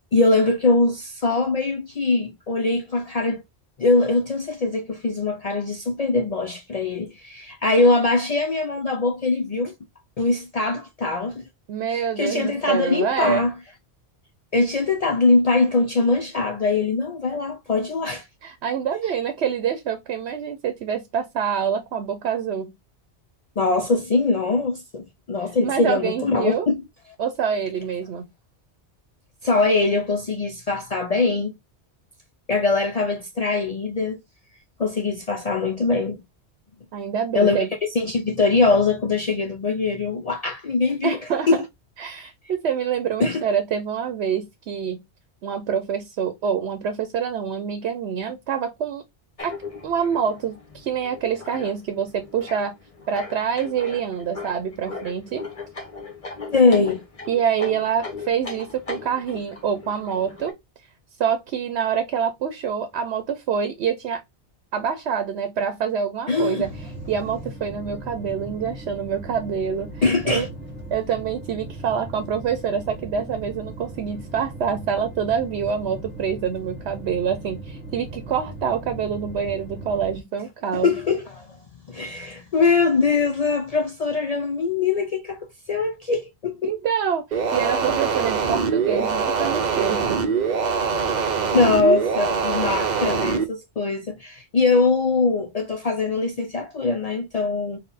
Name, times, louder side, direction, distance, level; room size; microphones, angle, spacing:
voice 1, 0.1-3.4 3.8-9.7 10.2-11.4 11.9-13.5 14.5-18.3 23.6-26.8 29.4-31.5 32.5-34.2 34.8-36.2 37.3-37.6 37.9-41.2 41.5-41.6 43.2-43.4 56.5-57.0 66.3-66.7 70.0-70.5 80.7-81.6 81.9-86.7 91.5-97.8, left 3 dB, 50° left, 0.5 m, -22 dB
voice 2, 11.7-13.4 18.4-22.7 25.6-26.7 27.2-28.3 36.9-37.7 41.0-41.6 42.0-45.0 45.4-49.0 49.4-49.6 49.8-52.8 53.1-55.4 57.3-60.5 61.2-64.2 64.7-66.8 67.1-70.5 70.9-81.0 86.6-90.3, right 7 dB, 75° right, 0.9 m, -26 dB
sound 1, 49.4-60.5, left 4 dB, 35° left, 1.0 m, -38 dB
sound 2, 66.6-80.2, right 2 dB, 10° right, 1.1 m, -38 dB
sound 3, 87.3-93.4, right 5 dB, 50° right, 0.7 m, -23 dB
4.2 x 2.3 x 3.9 m
omnidirectional pair, 1.1 m